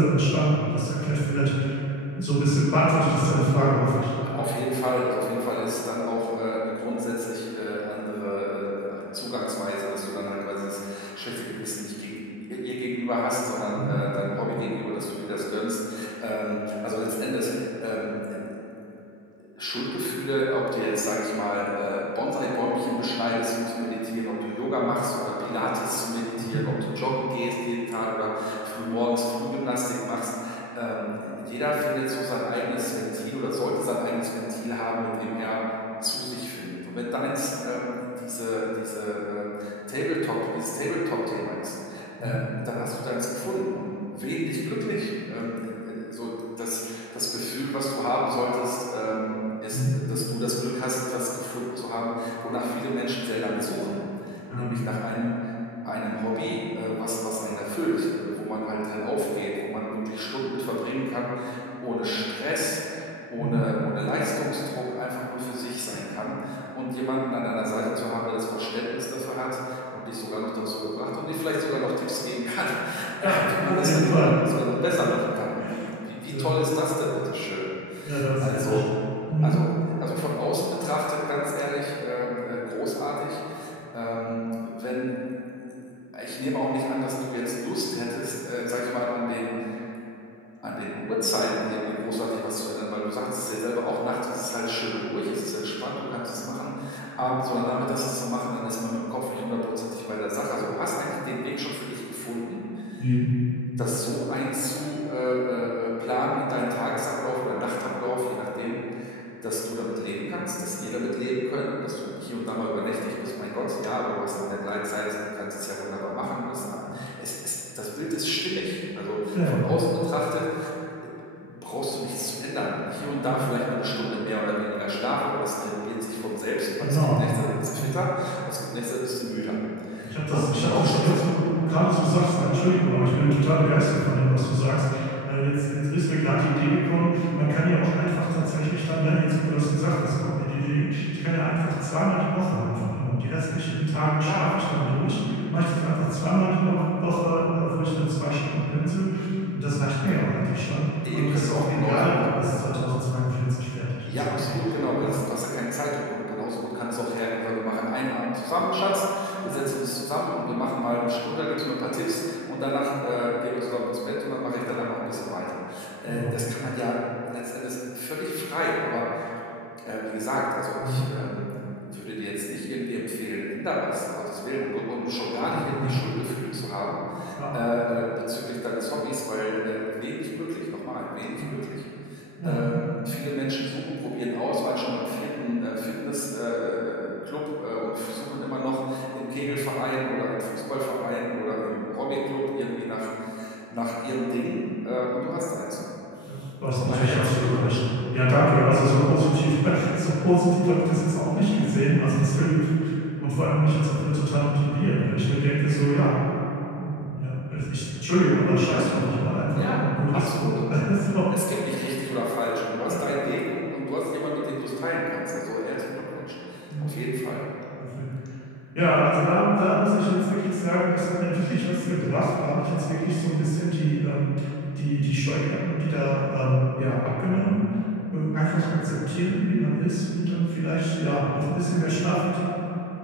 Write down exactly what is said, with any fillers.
entstanden? Das erklärt vielleicht so 'n bisschen beantwortet das deine Frage, hoffe ich. Auf jeden Fall. Also, auf jeden Fall ist dann auch, äh, 'ne grundsätzlich, äh, andere, äh, Zugangsweise, dass du dann halt quasi das schlechte Gewissen nicht gegen ihr gegenüber hast, sondern, äh, deinem Hobby gegenüber, dass du dir das gönnst. Ähm, also, letzten Endes, ähm, Schuldgefühle, ob du jetzt, sage ich mal, äh, Bonsai-Bäumchen beschneidest, um zu meditieren, ob du Yoga machst oder Pilates zu meditieren, ob du joggen gehst jeden Tag oder früh morgens Frühgymnastik machst. Ähm, jeder findet so sein eigenes Ventil oder sollte sein eigenes Ventil haben, mit dem er zu sich findet. Und wenn deins ähm, diese, diese äh, Tabletop, dieses Tabletop-Thema ist, ähm, dann hast du deins gefunden. Wähl dich glücklich. Ähm, so das, das Gefühl, was du haben solltest, ähm, ist, dass du das Glück hast, etwas gefunden zu haben, wonach viele Menschen sehr lange suchen. Nämlich nach einem, einem Hobby, äh, was, was einen erfüllt, wo man halt drin aufgeht, wo man wirklich Stunden mit verbringen kann, ohne Stress, ohne, ohne Leistungsdruck, einfach nur für sich sein kann und jemanden an deiner Seite zu haben, der das Verständnis dafür hat und dich sogar noch dazu gebracht und dir vielleicht sogar noch Tipps geben kann, wie man das dann sogar noch besser machen kann. Wie, wie toll ist das denn, bitte schön? Ja, das ist also, also, also von außen betrachtet, ganz ehrlich, äh, großartig. Ähm, wenn, ich nehme auch nicht an, dass du jetzt Lust hättest, äh, sag ich mal, an den, an den Uhrzeiten irgendwie großartig was zu ändern, weil du sagst es ja selber auch nachts, es ist halt schön ruhig, es ist entspannt, du kannst es machen, abends oder nachmittags das zu machen, dann ist man mit dem Kopf nicht hundertprozentig bei der Sache. Also du hast eigentlich den Weg schon für dich gefunden, Mhm. das so einzuplanen äh, äh, planen in deinen Tagesablauf oder Nachtablauf, je nachdem, dass du damit leben kannst, dass ihr damit leben könnt, dass du hier und da mal übernächtig bist, mein Gott, ja, aber du hast eine Deadline-Zeit, du kannst es ja wunderbar machen. Das, es, es, das Bild ist stimmig. Also Ja. von außen betrachtet brauchst du nichts zu ändern. Hier und da vielleicht mal eine Stunde mehr oder weniger Schlaf, aber das reguliert sich von selbst. Und es gibt Genau. nächste, dann bist du fitter, es gibt nächste, dann bist du müder. Ich habe das, ich hab das schon jetzt, gerade so sagst, Entschuldigung, aber ich bin total begeistert von dem, was du sagst. Äh, Jetzt, jetzt ist mir gerade die Idee gekommen, man kann ja auch einfach tatsächlich dann, ne, jetzt wo du das gesagt hast, kommt mir die Idee, ich, ich kann ja einfach zweimal die Woche anfangen. Und die restlichen Tage schlafe ich dann durch, mache ich das einfach zweimal die Woche, äh, wo ich dann zwei Stunden pinsel. Und das reicht mir ja auch eigentlich schon. Und Eben, das das ist ist auch auch in egal, Ordnung. ob es zweitausendzweiundvierzig fertig ist. Ja, absolut, genau. Du hast, du hast ja keine Zeitdruck. Genauso gut kannst du auch her, weil wir machen einen Abend zusammen, Schatz. Wir setzen uns zusammen und wir machen mal eine Stunde, da gibt es mir ein paar Tipps und danach äh, gehen wir zusammen ins Bett und dann mache ich danach noch ein bisschen weiter. Äh, das kann man ja letztendlich völlig frei, aber äh, wie gesagt, also ich ähm, würde dir jetzt nicht irgendwie empfehlen, änder was, Gottes Willen, und, und schon gar nicht irgendwie Schuldgefühle zu haben Ja. äh, bezüglich deines Hobbys, weil äh, wenig glücklich, nochmal, wenig glücklich. Ja. Ähm, viele Menschen suchen, probieren aus, waren schon beim vierten äh, Fitnessclub äh, Club, äh, und versuchen immer noch im Kegelverein oder im Fußballverein oder im Hobbyclub irgendwie nach, nach ihrem Ding. Äh, und du hast eins. Was natürlich absolut recht. Ja, danke. Also so positiv, so positiv habe ich das jetzt auch nicht gesehen. Also das hilft. Und vor allem mich jetzt auch wieder total motiviert. Wenn ich mir denke, so ja, ja ich, Entschuldigung, aber scheiß doch nicht mal einfach. Ja, Und das absolut. so. Es gibt nicht richtig oder falsch. Du hast deinen Weg und du hast jemanden, mit dem du es teilen kannst. Also herzlichen Glückwunsch. Auf jeden Fall. Ja, also da, da muss ich jetzt wirklich sagen, das hat mir wirklich was gebracht. Da habe ich jetzt wirklich so ein bisschen die, ähm, die, die Scheuklappen wieder ähm, ja, abgenommen, ähm, einfach akzeptieren, wie man ist und dann vielleicht ja, noch ein bisschen mehr schlafen.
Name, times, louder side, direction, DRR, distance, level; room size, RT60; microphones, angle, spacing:
voice 1, 0.0-1.8 2.1-4.1 13.7-13.9 42.2-42.3 49.7-49.9 54.5-54.7 63.4-63.6 73.2-73.4 73.7-74.3 75.6-75.7 76.3-76.5 78.0-78.8 79.3-79.6 103.0-103.3 116.9-117.0 119.3-119.6 123.3-123.4 126.8-127.2 127.8-127.9 130.1-154.5 155.0-155.1 159.5-159.6 166.1-166.3 170.8-171.0 175.8-175.9 177.3-177.5 181.4-181.5 182.4-182.6 196.2-197.8 198.1-202.9 203.2-206.2 206.8-211.6 212.9-213.0 216.7-216.9 217.8-218.1 218.7-227.9 228.1-232.5, right 1 dB, 90° left, -9 dB, 1.2 m, -23 dB
voice 2, 4.2-12.2 12.5-18.6 19.6-35.6 36.0-54.0 54.2-55.6 55.8-78.8 79.4-79.7 79.9-85.2 85.6-89.9 90.6-103.0 103.8-120.7 121.0-131.2 144.3-144.4 151.0-152.2 154.1-169.4 169.9-195.8 196.2-197.8 205.7-205.8 209.6-209.8 210.1-210.6 211.3-217.5 218.2-218.3, left 1 dB, 10° left, -5 dB, 0.4 m, -29 dB
2.5 x 2.3 x 3.1 m, 2.9 s
supercardioid pair, 85°, 43 cm